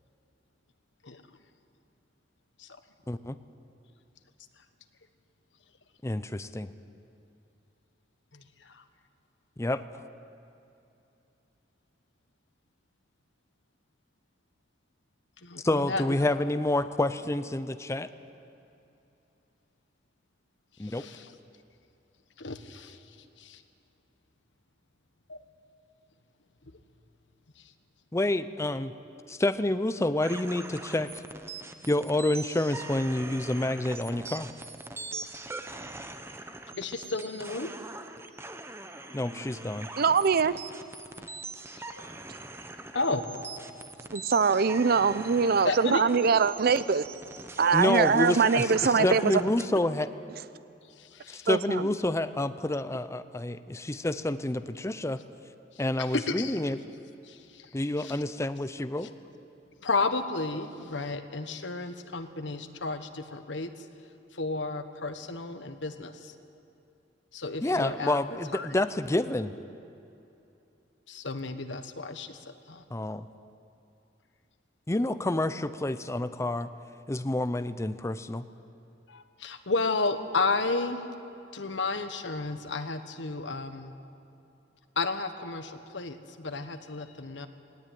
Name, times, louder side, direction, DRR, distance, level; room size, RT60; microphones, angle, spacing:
voice 1, 6.0-6.7 9.6-9.8 15.6-18.1 20.8-21.0 28.1-28.9 29.3-31.2 31.9-34.5 39.1-39.9 47.7-50.1 51.3-55.2 55.8-56.8 57.7-59.1 67.6-69.5 72.9-73.3 74.9-76.7 77.1-78.4, left 1 dB, 15° left, 11 dB, 0.6 m, -28 dB
voice 2, 8.3-8.8 15.4-16.1 20.9-21.3 22.4-23.0 23.4-23.6 25.3-25.4 36.8-37.7 41.2-41.4 42.0-42.1 42.9-43.2 45.6-46.0 49.0-49.1 51.0-51.5 56.0-56.6 57.3-57.7 58.0-58.2 59.8-63.7 64.3-66.3 67.3-68.2 68.5-68.7 71.1-72.8 79.1-81.0 81.5-83.9 85.0-87.5, left 3 dB, 75° left, 9 dB, 1.3 m, -32 dB
sound 1, 30.2-49.7, right 3 dB, 15° right, 1.0 m, -42 dB
voice 3, 40.0-40.6 44.1-47.0 47.6-49.3 51.5-51.9, right 5 dB, 55° right, 15 dB, 0.6 m, -23 dB
18.5 x 18.5 x 9.2 m, 2.8 s
head